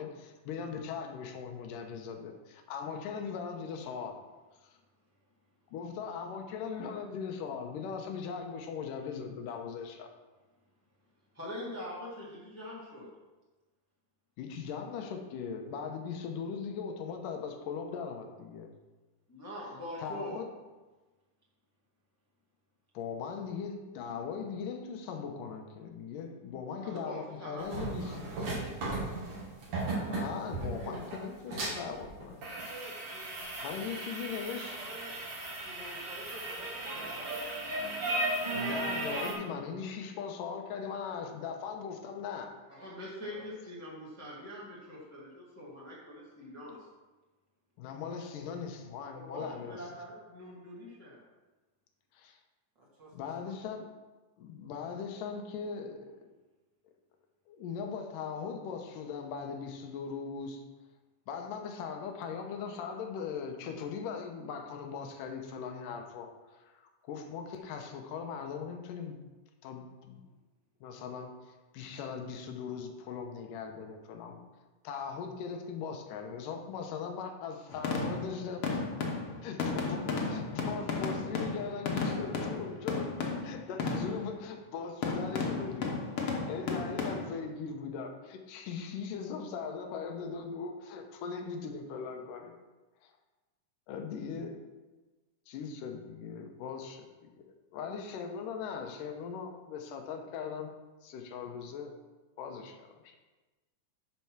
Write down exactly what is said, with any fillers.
بگم به چه حقی به شما مجوز داده؟ اماکن رو میبرم زیر سوال. گفتم اماکن رو میبرم زیر سوال، میدم اصلا به چه حقی به شما مجوز داده دوازده شب. حالا این دعوا چجوری جمع شد؟ هیچی جمع نشد که، بعد بیست و دو روز دیگه اتومات از پلوب در اومد دیگه. نه با تعهد تو با من دیگه دعوای دیگه نمیتونستم بکنن که دیگه، با من که دعوا میکردن که نیست. نه با من که نمیتونستم دعوا کنن. من یه چیزی نوشت نه من اینی شیش بار سوال کردی، من از دفعه گفتم نه. آقا مثل اینکه سینا موسوی هم به چه افتاده، چون سوهانک مال سیناست. نه مال سینا نیست، ما مال امیر است. نونیشه. بعدش هم بعدش هم که اینا با تعهد باز شدن بعد بیست و دو روز. بعد من به سردار پیام دادم سردار چطوری با این مکانو باز کردید فلان این حرفا. گفت ما که کسب و کار مردم نمیتونیم تا مثلا بیشتر از بیست و دو روز پلم نگه داریم فلان، تعهد گرفتیم باز کردیم. حساب کن مثلا من از سردار داشتم بازپرسی میکردم که اونجا دستور باز شدن گرفتیم، یعنی در این وضعی گیر بودم. شیش حساب سردار پیام داده بود گفت ما نمیتونیم فلان کنیم دیگه. چیز شد دیگه، باز شد دیگه. ولی شمرون رو نه، شمرون رو وساطت کردم سه چهار روزه بازش کردم.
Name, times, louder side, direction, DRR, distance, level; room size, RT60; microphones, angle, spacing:
voice 1, 0.0-4.2 4.6-4.7 5.7-10.1 14.4-18.7 20.0-20.5 22.9-28.3 29.9-32.6 33.6-34.8 38.5-42.5 47.8-49.8 52.1-52.4 53.1-53.9 54.4-56.3 57.5-60.6 61.3-66.8 67.1-69.2 69.6-70.2 70.8-74.4 74.8-78.6 79.4-80.0 80.3-83.1 83.4-85.9 86.2-92.5 93.9-94.6 95.5-100.7 101.0-101.9 102.4-103.2, left 6 dB, 85° left, 4 dB, 2.5 m, -39 dB
voice 2, 11.3-13.1 19.3-20.4 26.8-28.4 42.7-46.9 49.1-51.2, equal, 10° left, -6 dB, 0.7 m, -43 dB
sound 1, 27.6-39.3, right 2 dB, 70° right, 4.0 m, -36 dB
voice 3, 32.2-33.4 34.6-37.4 43.2-43.5 52.8-53.5, right 1 dB, 40° right, -4 dB, 2.3 m, -50 dB
sound 2, 77.7-84.3 85.0-87.2, left 4 dB, 55° left, 1.7 m, -34 dB
10.5 x 4.5 x 6.0 m, 1.2 s
omnidirectional pair, 3.8 m